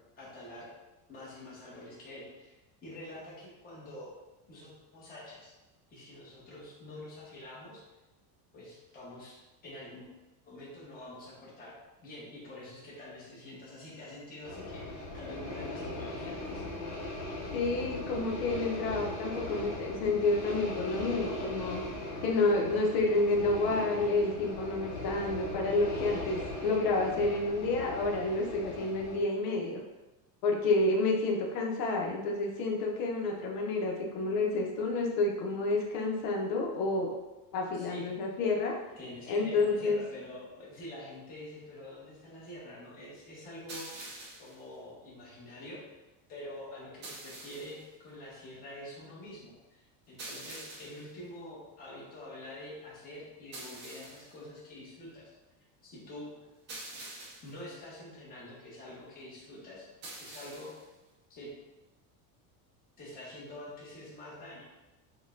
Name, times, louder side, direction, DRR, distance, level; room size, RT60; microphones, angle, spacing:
voice 1, 0.2-0.7 1.1-4.1 4.5-5.5 5.9-7.8 8.5-10.1 10.5-11.8 12.0-16.6 37.7-38.4 39.0-44.1 44.4-46.0 46.3-55.3 55.8-56.3 57.4-59.9 60.2-60.7 61.3-61.5 63.0-64.6, left 1 dB, 20° left, -7 dB, 1.0 m, -46 dB
sound 1, 14.4-29.2, left 2 dB, 60° left, 1.3 m, -39 dB
voice 2, 17.5-21.8 22.2-29.8 30.4-37.1 37.5-38.8 39.3-40.0, left 2 dB, 80° left, -1 dB, 0.9 m, -29 dB
sound 2, 43.7-44.6 47.0-47.9 50.2-51.1 53.5-54.4 56.7-57.6 60.0-60.9, right 2 dB, 25° right, 0.4 m, -45 dB
6.2 x 2.3 x 2.5 m, 1.1 s
cardioid pair, 170°, 46 cm